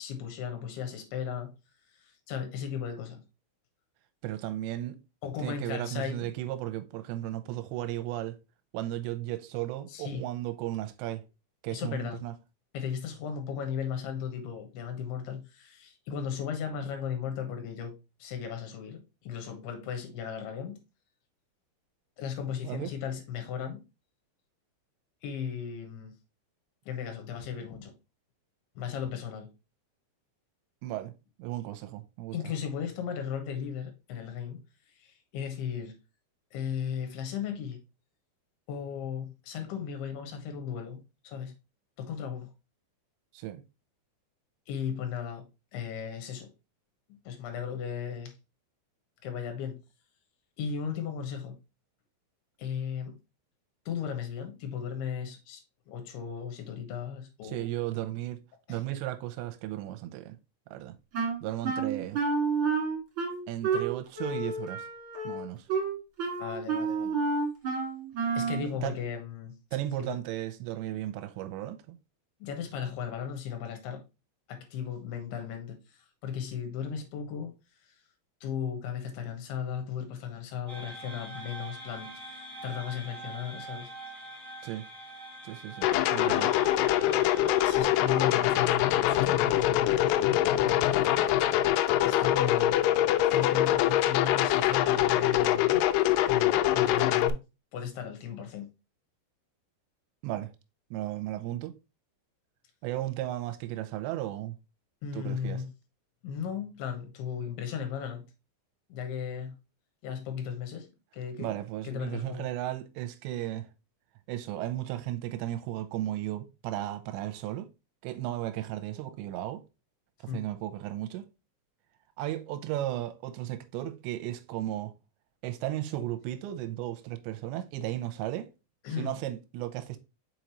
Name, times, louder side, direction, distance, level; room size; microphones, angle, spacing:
voice 1, 0.0-1.5 2.0-3.2 5.2-6.3 9.9-10.2 11.7-12.2 12.7-20.8 22.2-23.8 25.2-26.1 26.9-27.9 28.8-29.5 32.3-34.6 35.0-36.0 36.5-37.8 38.7-41.5 42.0-42.5 44.7-45.5 45.7-46.5 47.3-48.3 49.2-49.8 50.6-51.6 52.6-53.2 53.9-55.6 55.9-57.7 58.7-58.8 66.4-67.1 68.3-69.5 70.0-70.2 72.4-74.0 74.5-75.8 76.2-77.5 78.4-83.9 87.6-90.9 92.0-92.8 93.3-95.8 96.3-97.4 97.7-98.7 105.0-105.7 106.2-108.2 108.9-109.5 110.0-110.9 111.1-111.6 111.8-112.5 120.3-120.4 128.8-129.2, left 7 dB, 70° left, 2.8 m, -36 dB
voice 2, 4.2-5.0 5.4-8.4 8.7-11.2 11.6-12.3 22.6-22.9 30.8-31.1 31.4-32.4 43.3-43.6 57.4-58.4 58.7-60.4 60.7-61.0 61.4-62.2 63.5-64.9 65.2-65.6 68.6-69.0 69.7-72.0 84.6-84.9 85.4-86.5 100.2-100.5 100.9-101.7 102.8-104.6 105.1-105.6 111.4-113.7 114.3-117.7 118.0-119.6 120.3-121.3 122.2-124.9 125.4-128.5 129.0-130.0, right 14 dB, 80° right, 2.7 m, -35 dB
Wind instrument woodwind instrument, 61.1-68.7, right 4 dB, 45° right, 1.8 m, -30 dB
sound 1, 80.7-87.8, right 2 dB, 5° right, 1.6 m, -44 dB
sound 2, 85.8-97.3, left 13 dB, 85° left, 3.1 m, -24 dB
6.3 x 5.2 x 3.0 m
omnidirectional pair, 5.6 m